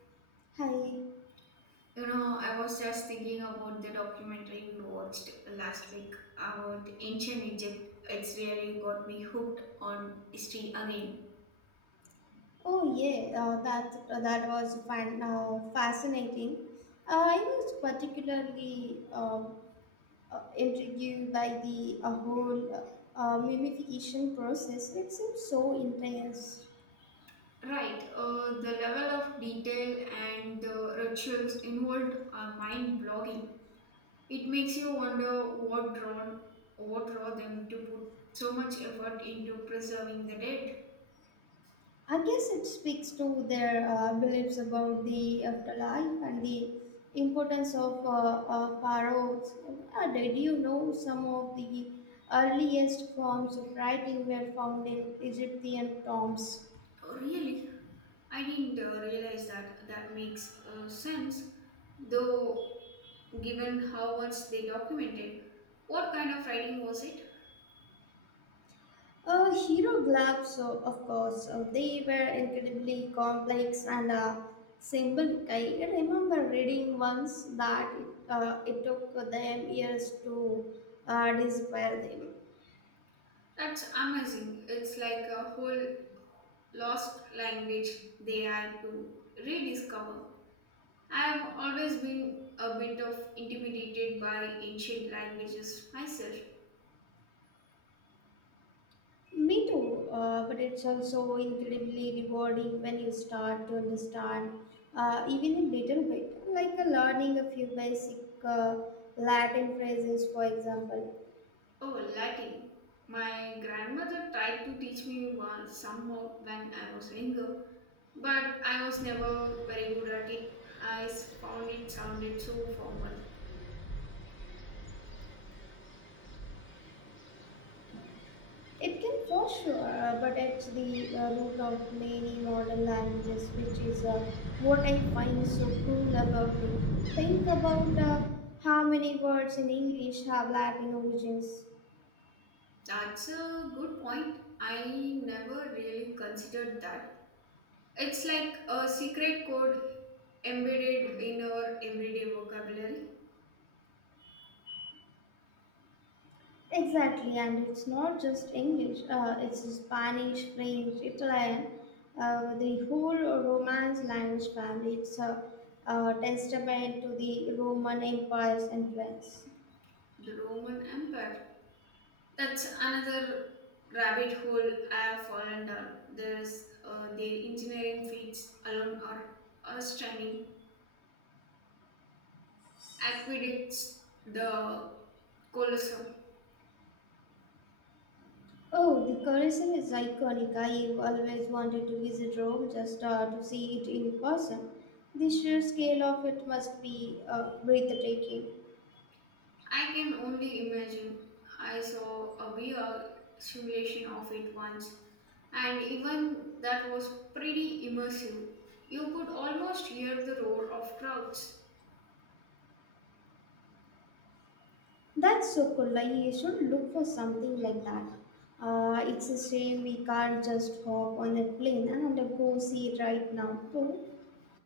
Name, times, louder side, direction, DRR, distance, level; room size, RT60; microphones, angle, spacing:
voice 1, 0.6-1.0 12.6-13.8 14.1-16.5 17.1-19.5 20.3-22.8 23.1-26.6 42.1-46.7 47.1-51.8 52.3-53.5 53.7-56.6 69.3-74.4 74.9-80.6 81.1-82.3 99.3-104.5 104.9-108.0 108.4-108.8 109.2-111.0 128.8-134.2 134.6-136.7 137.2-138.2 138.6-141.4 154.7-154.9 156.7-161.6 162.1-165.4 165.9-169.2 188.7-194.6 195.1-198.5 215.2-218.0 218.6-224.0, left 4 dB, 90° left, 6 dB, 1.4 m, -32 dB
voice 2, 2.0-6.0 6.4-7.7 8.0-9.5 9.8-11.1 27.1-27.2 27.6-33.4 34.3-36.3 36.8-38.0 38.3-40.7 57.0-57.9 58.3-61.4 62.0-65.3 65.9-67.9 83.6-85.9 86.3-86.4 86.7-89.1 89.3-90.2 91.1-92.3 92.6-96.4 111.8-112.6 113.1-117.5 118.1-123.2 142.8-144.2 144.6-147.0 148.0-149.9 150.4-153.0 154.2-154.5 170.2-171.3 172.4-173.4 173.9-179.2 179.6-180.4 183.0-183.9 184.3-184.8 185.5-186.1 188.2-188.6 199.7-201.2 201.4-203.1 203.4-204.9 205.5-207.1 207.3-211.5, equal, 10° right, -6 dB, 4.1 m, -36 dB
sound 1, 119.0-138.3, equal, 10° left, 1.3 m, -38 dB
8.1 x 7.9 x 7.1 m, 0.92 s
omnidirectional pair, 1.1 m